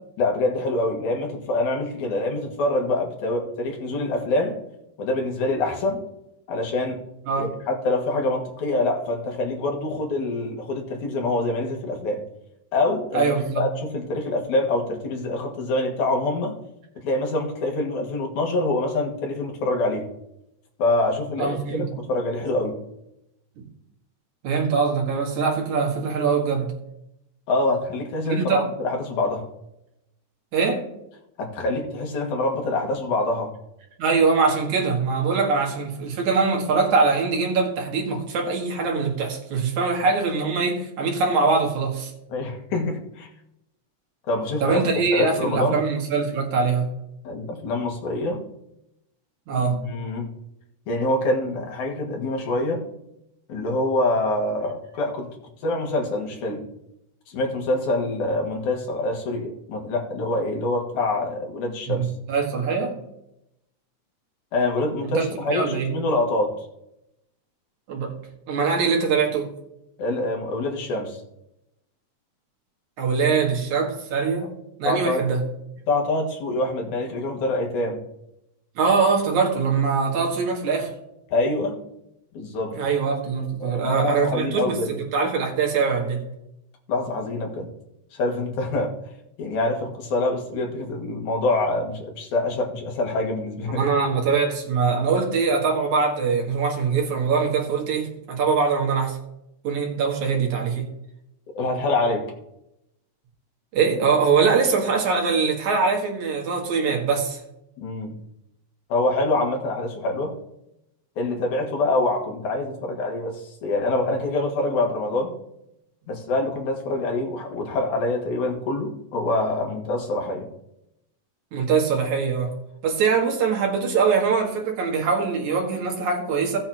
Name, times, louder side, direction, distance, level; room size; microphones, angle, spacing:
voice 1, 0.2-4.6 5.0-6.0 6.5-7.0 7.4-12.2 12.7-16.6 17.0-20.1 20.8-22.8 27.5-29.4 31.4-33.5 42.3-43.3 44.3-45.8 47.2-48.4 49.5-50.3 50.9-52.8 53.5-55.3 55.6-56.6 57.3-62.1 64.5-66.5 70.0-71.2 74.8-75.2 75.9-78.0 81.3-81.8 82.3-82.7 83.6-84.9 86.9-87.7 88.1-88.9 89.4-93.8 101.5-102.3 107.8-108.1 108.9-110.3 111.2-115.3 116.1-120.5, left 2 dB, 85° left, 3.1 m, -25 dB
voice 2, 13.1-13.7 21.4-21.9 23.6-23.7 24.4-26.7 28.3-28.7 30.5-30.8 34.0-42.1 44.6-47.0 49.5-49.8 61.9-63.0 65.0-65.9 67.9-68.1 68.5-69.5 73.0-74.5 74.8-75.4 78.8-80.9 82.7-86.2 93.7-99.2 99.6-100.9 103.7-107.4 121.5-122.6 122.8-126.6, right 5 dB, 80° right, 3.2 m, -23 dB
16.5 x 7.7 x 2.9 m
omnidirectional pair, 3.4 m